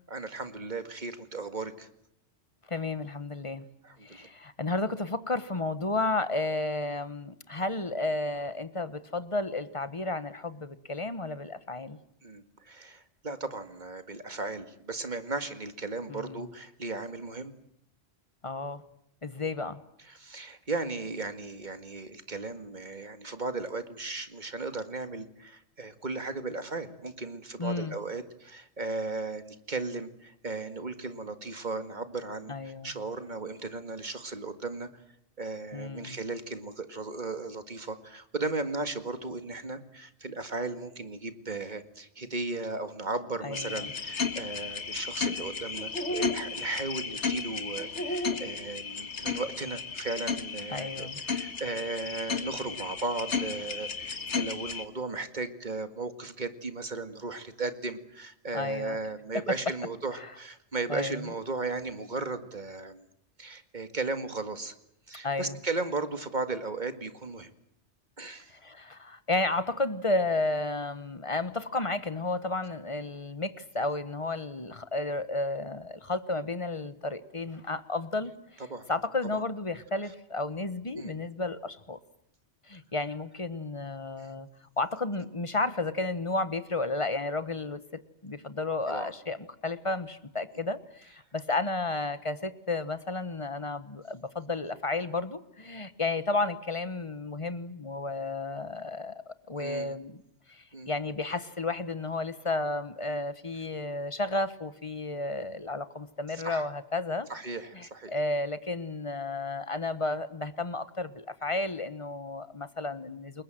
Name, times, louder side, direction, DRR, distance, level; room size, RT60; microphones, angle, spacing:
voice 1, 0.1-1.9 3.8-4.3 12.2-17.5 20.0-34.9 35.4-63.0 63.4-64.7 65.1-67.5 68.2-68.5 78.7-78.9 79.3-79.4 80.9-81.1 84.2-84.3 88.9-89.1 99.6-99.9 100.7-100.9 106.3-106.7 107.3-108.1, right 3 dB, 40° right, 9 dB, 2.1 m, -36 dB
voice 2, 2.7-3.6 4.0-12.0 16.1-16.5 18.4-18.8 19.2-19.8 27.6-28.0 32.5-32.9 35.7-36.2 43.4-43.9 50.7-51.2 58.5-59.0 59.3-59.4 60.2-60.3 60.9-61.2 65.2-65.6 68.5-78.3 78.9-82.0 82.7-84.5 84.8-100.2 100.5-107.3 107.7-113.4, left 2 dB, 30° left, 13 dB, 1.3 m, -32 dB
Clock in the night, 43.5-54.9, left 4 dB, 75° left, 2.1 m, -34 dB
29.5 x 22.0 x 7.7 m, 0.76 s
omnidirectional pair, 1.2 m